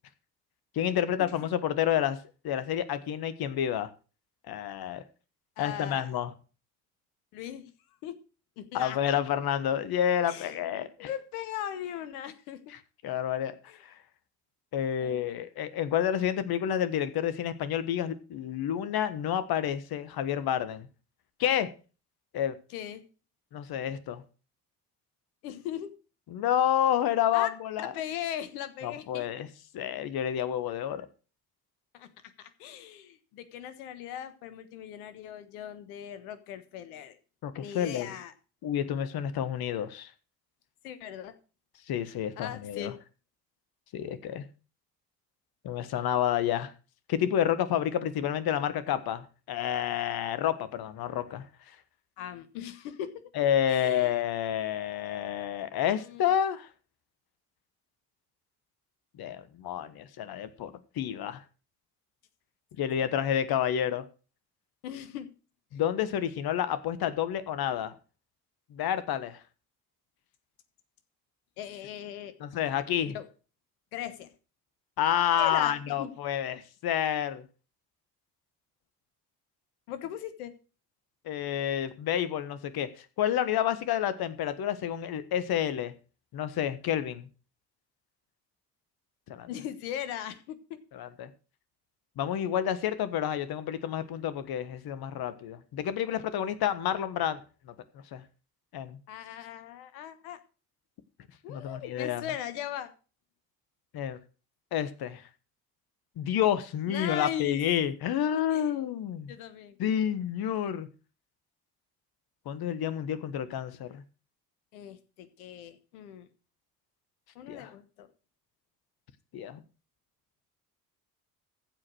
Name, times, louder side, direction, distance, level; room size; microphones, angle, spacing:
voice 1, 0.7-2.2 2.4-3.9 4.5-5.0 5.6-6.3 8.7-11.1 13.0-13.5 13.8-13.9 14.7-20.9 21.4-21.7 22.3-22.5 23.5-24.2 26.3-27.9 28.8-29.5 29.7-31.1 37.4-38.1 38.6-40.1 41.9-42.9 43.9-44.4 45.6-46.7 47.1-51.4 53.3-56.7 59.2-61.4 62.8-64.0 65.7-67.9 68.7-69.4 72.4-73.2 75.0-77.4 81.2-82.9 83.2-85.9 86.3-87.3 89.3-89.5 90.9-91.3 92.2-97.4 98.1-98.2 98.7-99.0 101.5-102.2 103.9-104.2 104.7-105.2 106.2-109.3 109.8-110.9 112.4-114.0 117.5-117.7 119.3-119.6, left 10 dB, 50° left, 1.4 m, -29 dB
voice 2, 5.6-6.1 7.3-7.7 8.0-8.2 8.6-9.2 10.2-10.6 11.0-12.6 13.7-13.8 15.0-15.4 22.7-23.0 25.4-25.9 27.3-27.5 27.9-29.3 31.9-32.1 32.4-37.2 37.6-38.3 40.8-41.3 42.4-43.0 52.2-53.2 53.7-54.2 55.9-56.4 64.8-65.3 65.7-65.8 71.6-72.3 73.0-73.3 73.9-74.3 75.4-76.1 79.9-80.5 89.5-90.8 99.1-100.4 101.4-102.9 106.9-107.6 108.3-108.7 109.3-109.8 114.7-116.3 117.3-118.1, left 10 dB, 70° left, 1.3 m, -39 dB
15.0 x 5.0 x 6.2 m
figure-of-eight pair, 50°, 46 cm